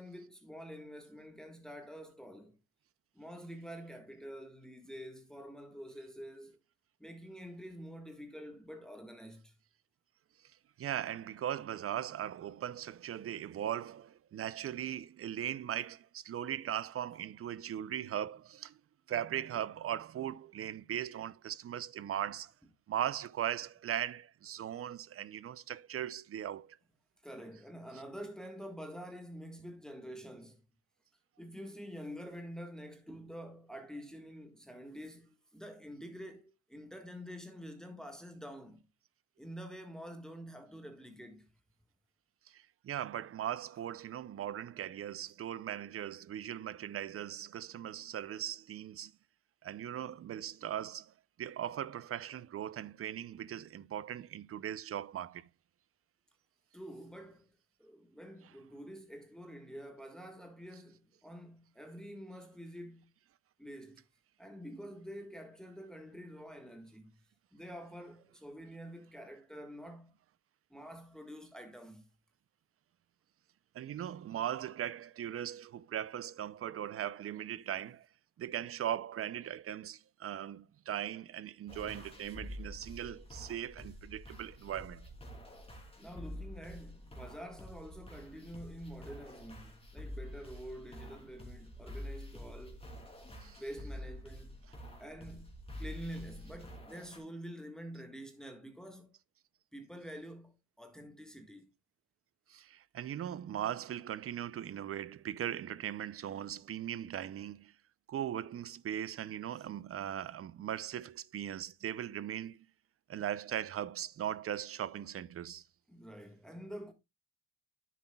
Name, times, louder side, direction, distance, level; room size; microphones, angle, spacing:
voice 1, 0.0-2.6 3.1-6.6 7.0-9.5 27.2-30.6 31.4-38.8 39.4-41.5 56.7-57.5 57.8-63.1 63.6-64.0 64.4-67.1 67.5-70.1 70.7-72.1 86.0-92.8 93.6-94.6 95.0-99.1 99.7-101.7 115.9-116.9, equal, ahead, 1.5 m, -47 dB
voice 2, 10.8-18.8 19.1-22.5 22.9-26.8 42.5-49.1 49.6-51.1 51.4-55.5 73.7-78.1 78.4-85.1 93.4-93.6 102.5-107.7 108.1-112.7 113.1-115.6, right 10 dB, 50° right, 0.6 m, -39 dB
Dirty grinding beat loop, 81.7-97.2, left 1 dB, 20° left, 3.0 m, -48 dB
10.0 x 8.2 x 2.3 m
cardioid pair, 90°, 30 cm